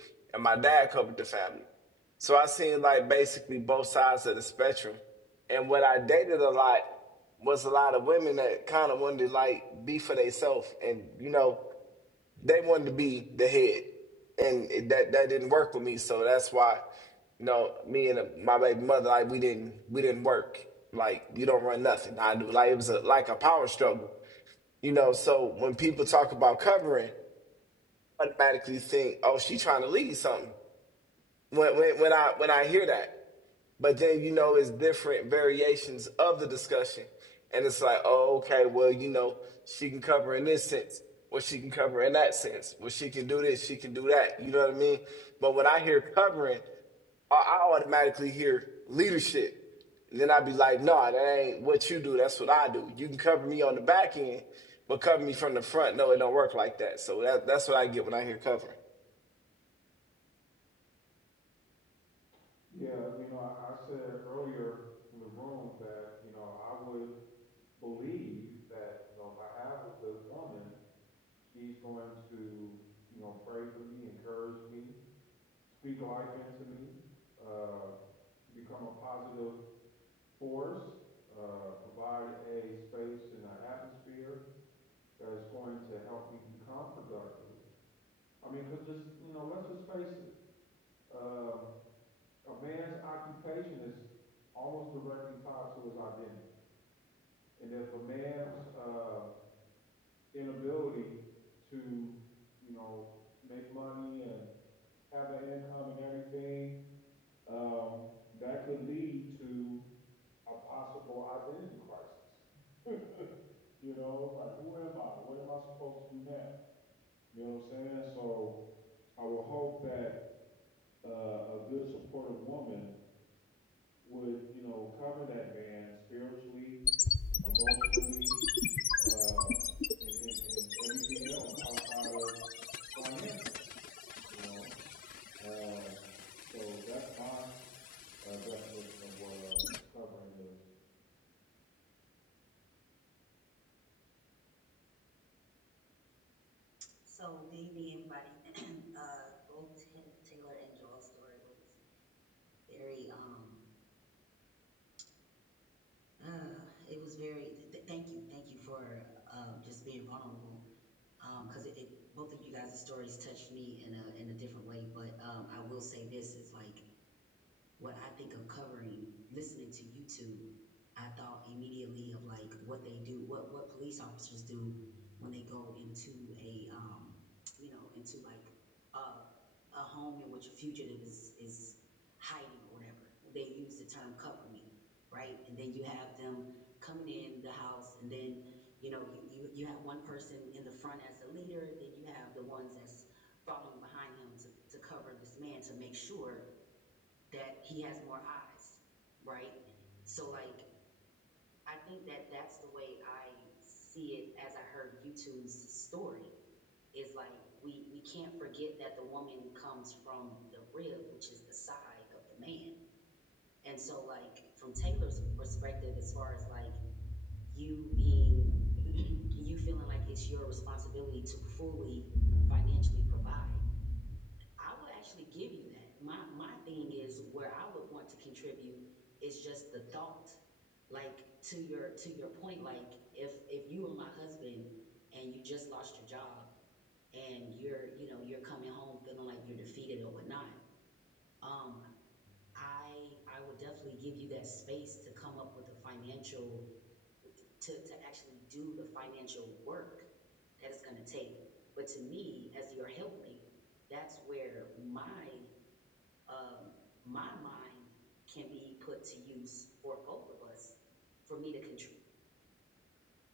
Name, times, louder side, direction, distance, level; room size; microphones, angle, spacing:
voice 1, 0.3-1.6 2.2-5.0 5.5-6.8 7.4-11.5 12.4-13.8 14.4-17.0 17.4-20.6 20.9-24.1 24.8-27.1 28.2-30.5 31.5-33.1 33.8-37.0 37.5-39.3 39.7-40.8 41.3-46.6 47.3-48.6 48.9-49.5 50.1-54.4 54.9-58.6, right 1 dB, 20° right, 0.5 m, -27 dB
voice 2, 62.7-64.8 65.1-67.1 67.8-70.7 71.5-72.8 73.1-74.9 75.8-76.9 77.4-77.9 78.5-79.5 80.4-81.0 81.3-84.4 85.2-87.6 88.4-90.3 91.1-91.7 92.4-94.0 94.5-96.4 97.6-99.3 100.3-101.2 101.6-102.1 102.6-103.1 103.4-104.5 105.1-106.7 107.5-108.0 108.3-109.8 110.5-112.4 112.8-113.3 113.8-116.5 117.3-118.5 119.2-120.2 121.0-122.9 124.0-126.8 127.4-128.4 129.0-129.6 130.0-132.3 132.9-133.5 134.3-134.7 135.4-136.0 136.5-137.5 138.2-140.5, equal, 30° left, 6.3 m, -44 dB
sound 1, 126.8-139.8, left 8 dB, 45° left, 0.4 m, -36 dB
voice 3, 147.1-151.6 152.7-153.6 156.2-160.6 161.2-166.8 167.8-170.5 170.9-177.2 177.6-178.4 178.9-179.3 179.7-181.7 182.2-184.6 185.1-186.5 186.8-196.4 197.3-198.6 199.2-200.6 201.7-203.5 203.9-206.3 206.9-212.8 213.6-216.8 217.5-218.5 218.8-222.1 222.5-223.6 224.6-228.8 229.2-230.4 230.9-231.1 231.4-232.9 233.1-234.7 235.1-236.5 237.1-240.6 241.4-241.9 242.3-246.7 247.4-249.9 250.6-251.3 251.8-253.4 253.9-255.5 256.3-256.7 257.0-257.9 258.3-260.6 261.3-261.9, right 1 dB, 45° right, 4.5 m, -48 dB
sound 2, 214.8-224.2, left 1 dB, 80° left, 1.5 m, -33 dB
27.0 x 13.0 x 2.3 m
head